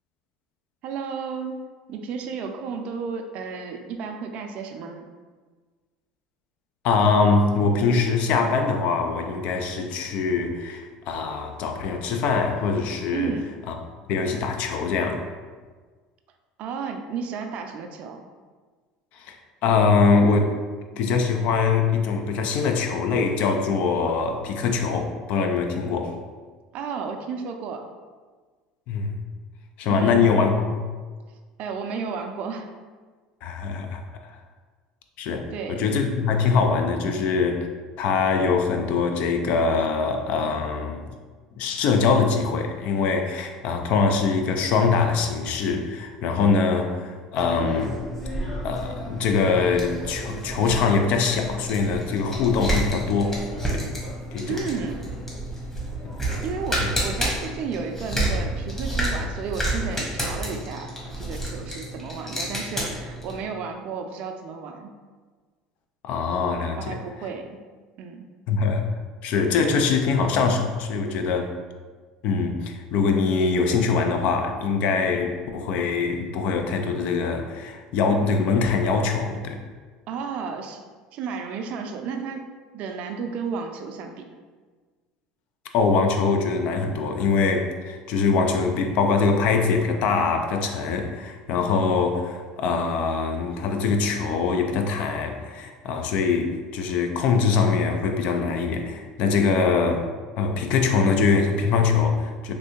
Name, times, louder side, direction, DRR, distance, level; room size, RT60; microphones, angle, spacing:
voice 1, 0.8-5.0 13.1-13.5 16.6-18.2 26.7-27.9 29.9-30.2 31.6-32.7 35.5-35.8 54.5-55.1 56.4-60.9 61.2-64.9 66.8-67.6 68.0-68.3 80.1-80.8 81.1-84.3, right 5 dB, 55° right, 5 dB, 0.4 m, -32 dB
voice 2, 6.8-13.3 13.7-13.8 14.1-15.2 19.1-19.4 19.6-20.6 21.0-26.2 28.9-29.2 29.8-30.9 33.4-34.3 35.2-37.7 38.0-41.1 41.6-48.0 48.6-53.4 53.7-53.8 54.3-54.6 56.0-56.2 56.8-56.9 66.0-67.0 68.5-68.9 69.2-71.5 72.2-79.6 85.7-100.0 100.4-102.5, left 5 dB, 60° left, 5 dB, 0.4 m, -23 dB
sound 1, 47.3-63.4, right 1 dB, 20° left, 1.2 m, -30 dB
3.2 x 2.6 x 3.0 m, 1.4 s
hypercardioid pair, 85°, 3 cm